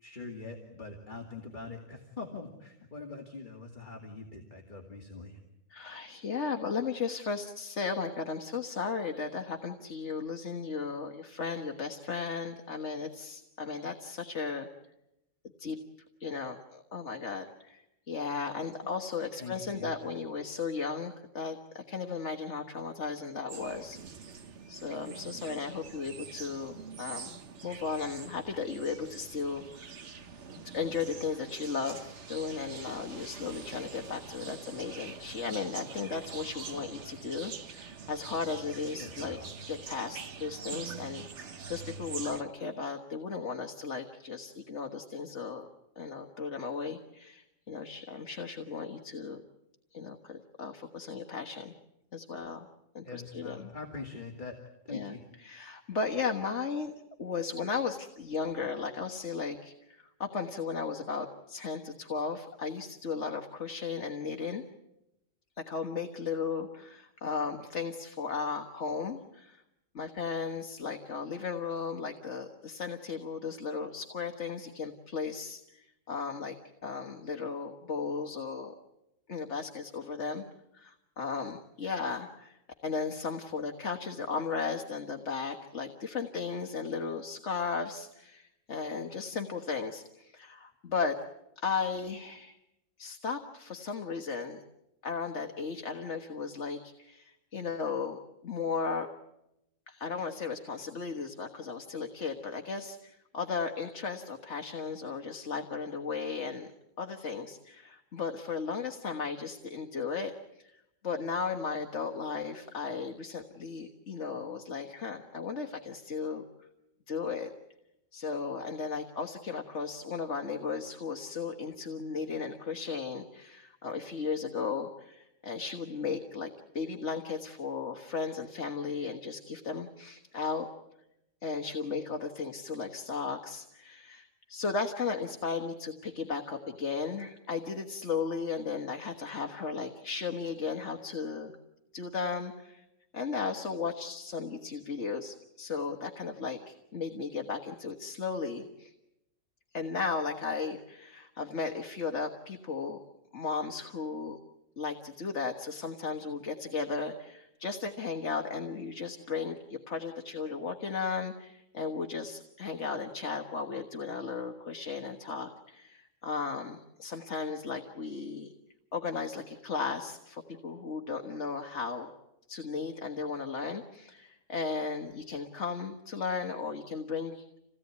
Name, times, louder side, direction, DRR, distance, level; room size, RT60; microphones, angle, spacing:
voice 1, 0.0-5.4 19.4-19.9 39.0-39.5 53.0-54.6 54.8-55.2, left 4 dB, 35° left, 2 dB, 2.5 m, -43 dB
voice 2, 5.7-14.7 15.6-15.8 16.2-24.0 24.7-30.0 30.7-39.4 39.7-45.7 46.0-49.4 49.9-51.7 52.1-52.7 52.9-53.7 54.9-55.1 55.4-56.9 57.2-64.6 65.7-69.6 70.0-76.5 76.8-78.7 79.3-80.4 80.7-91.1 91.6-92.6 93.0-94.6 95.0-99.1 99.9-106.7 107.0-116.7 117.1-117.5 118.1-130.7 131.4-141.5 141.9-142.8 143.1-148.9 149.7-153.0 153.3-154.4 154.8-168.5 168.9-172.1 172.5-177.5, left 5 dB, 60° left, 4 dB, 1.8 m, -35 dB
sound 1, 23.5-42.4, right 6 dB, 60° right, 1.4 m, -45 dB
27.5 x 17.5 x 9.4 m, 0.89 s
omnidirectional pair, 1.3 m